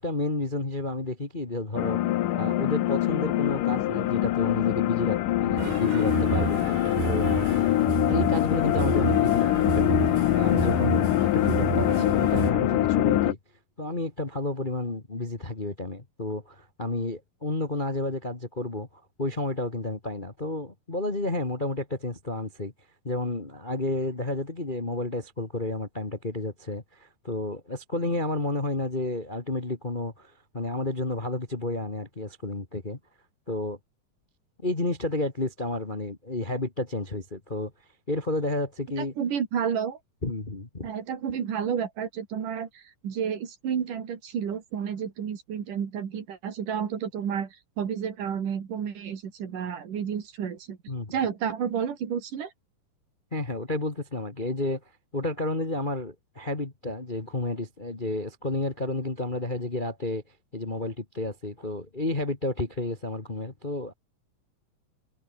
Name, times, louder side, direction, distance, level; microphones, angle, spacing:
voice 1, 0.0-2.0 2.3-6.6 7.0-7.3 8.1-13.4 13.8-22.7 23.0-33.0 33.5-33.8 34.6-37.7 38.1-39.1 40.2-40.9 50.9-51.1 53.3-54.8 55.1-60.2 60.5-63.9, left 2 dB, 20° left, 1.5 m, -31 dB
sound 1, 1.8-13.3, left 14 dB, 75° left, 2.5 m, -24 dB
sound 2, 5.6-12.5, right 10 dB, 80° right, 3.9 m, -31 dB
voice 2, 39.0-40.0 40.8-47.5 47.8-50.8 51.1-52.5, right 8 dB, 65° right, 4.2 m, -31 dB
omnidirectional pair, 4.0 m